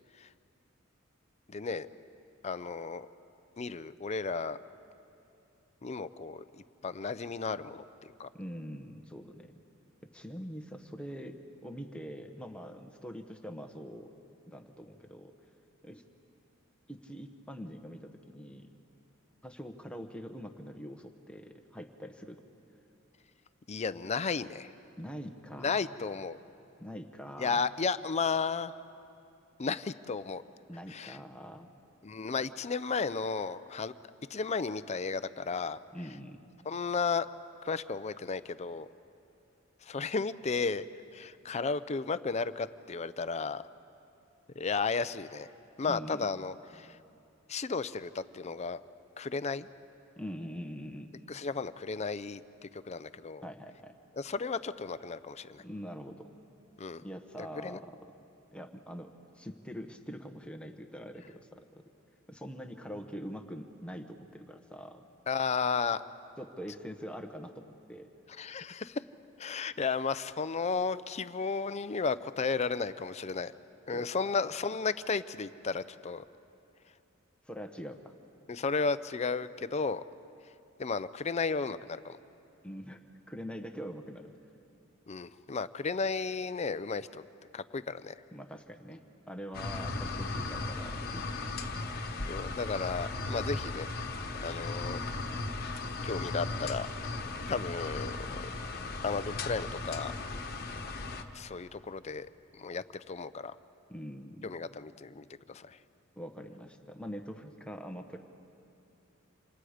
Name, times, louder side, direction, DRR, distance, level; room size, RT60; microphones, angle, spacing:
voice 1, 1.5-1.9 2.4-3.1 3.6-4.6 5.8-6.4 6.8-7.8 8.2-8.3 23.7-24.7 25.6-26.4 27.4-28.7 29.6-30.4 30.9-31.2 32.0-33.9 34.3-35.8 36.7-37.3 37.6-38.9 39.8-40.9 41.1-43.6 44.6-45.5 45.8-47.0 47.5-48.8 49.2-49.7 51.3-53.4 54.2-55.6 56.8-57.0 57.6-57.8 65.3-66.0 68.4-69.0 69.4-73.5 73.9-76.2 78.5-80.0 80.8-82.2 85.1-87.2 87.5-88.1 92.3-93.9 94.4-95.0 96.0-96.9 97.5-98.5 99.0-100.1 101.3-103.6 104.4-105.8, left 4 dB, 35° left, 14 dB, 0.5 m, -33 dB
voice 2, 8.3-9.5 10.1-14.1 14.5-15.3 15.8-16.0 16.9-18.7 19.4-22.4 25.0-26.1 26.8-27.6 30.7-31.7 35.9-36.4 45.8-46.3 50.2-51.1 53.4-53.9 55.6-56.4 57.0-58.0 58.5-61.8 62.3-65.1 66.4-68.1 73.9-74.5 77.4-78.1 82.6-83.0 83.3-84.3 88.3-91.6 103.9-104.5 106.2-108.2, equal, 5° left, 5 dB, 1.0 m, -44 dB
sound 1, 89.5-101.2, left 3 dB, 50° left, 1.3 m, -37 dB
27.5 x 27.5 x 5.0 m, 2.7 s
head